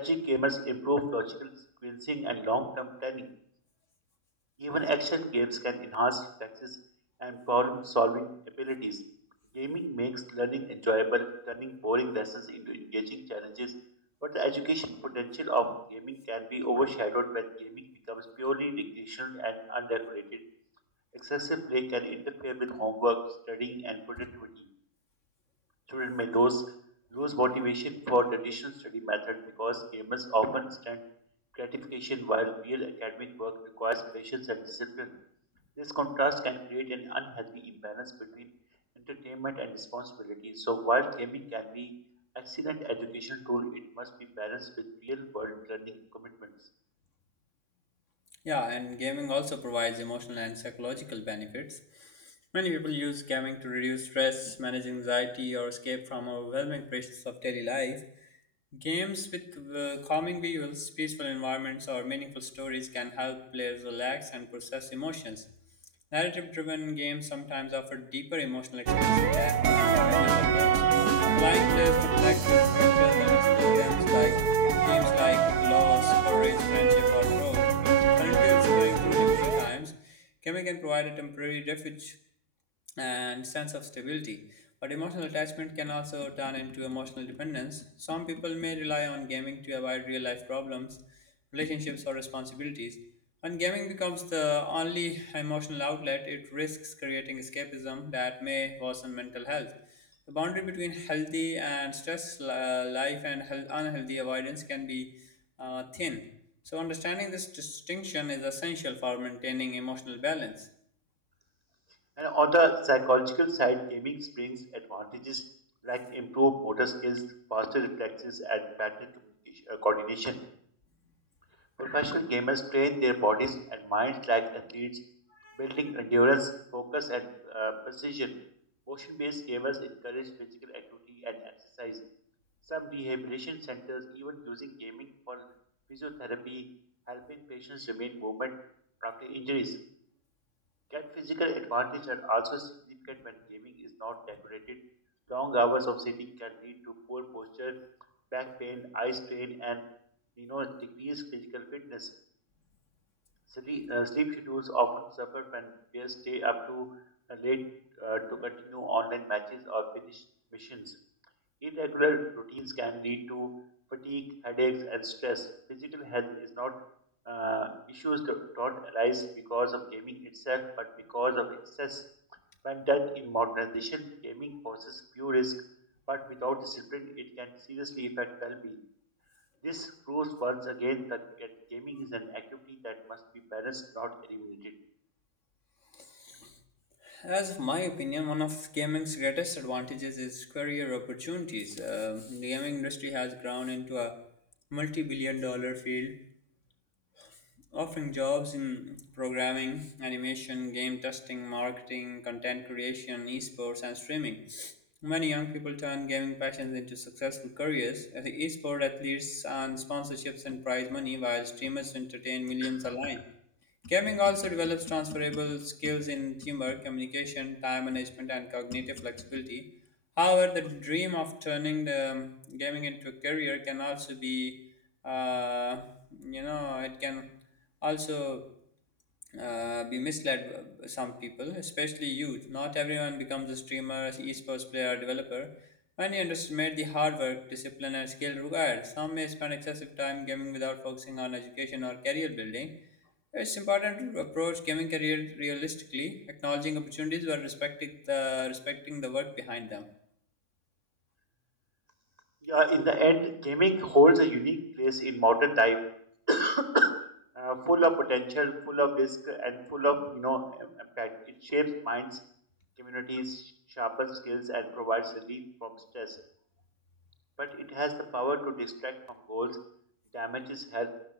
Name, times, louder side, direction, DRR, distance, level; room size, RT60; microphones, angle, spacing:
voice 1, 0.0-1.5 1.8-3.3 4.6-6.8 7.2-8.3 8.6-9.0 9.5-13.7 14.2-17.8 18.1-20.4 21.1-23.2 23.5-24.7 25.9-26.6 27.1-31.0 31.5-33.5 33.8-35.1 35.8-38.0 38.3-38.5 39.2-41.9 42.5-44.1 44.4-44.7 45.0-46.3 112.2-115.4 115.8-117.2 117.5-118.9 119.7-120.3 121.8-124.9 125.6-128.3 128.9-130.8 131.1-131.5 131.8-132.0 132.7-135.4 135.9-136.6 137.1-138.5 139.0-139.8 140.9-142.7 143.1-144.8 145.3-147.7 148.3-149.8 150.4-150.7 151.0-152.1 153.5-154.9 155.2-156.9 157.3-157.6 158.0-160.2 160.5-160.9 161.6-163.5 164.0-165.5 165.8-166.7 167.3-170.9 171.1-172.0 172.6-175.5 176.1-178.8 179.6-182.4 182.7-183.2 183.5-184.6 212.6-212.8 252.4-255.8 256.3-257.0 257.4-261.1 261.4-262.2 262.8-263.5 263.8-266.2 267.4-269.6 270.1-270.9, right 1 dB, 25° right, 7 dB, 2.3 m, -31 dB
voice 2, 48.5-58.0 58.8-65.4 66.1-70.8 71.4-74.4 74.9-77.7 78.2-82.1 83.0-91.0 91.5-93.0 93.4-99.7 100.0-105.1 105.6-106.2 106.7-110.7 121.8-122.0 125.4-125.7 185.9-186.5 187.0-194.2 194.7-196.1 197.2-197.4 197.7-204.7 205.0-213.2 213.8-219.6 220.2-224.5 225.0-225.9 226.1-227.2 227.8-228.4 229.3-235.5 236.0-242.7 243.3-246.2 246.4-249.8, left 4 dB, 50° left, 9 dB, 2.2 m, -34 dB
sound 1, 68.9-79.7, right 8 dB, 90° right, 1.7 m, -23 dB
25.5 x 12.5 x 9.7 m, 0.66 s
omnidirectional pair, 1.6 m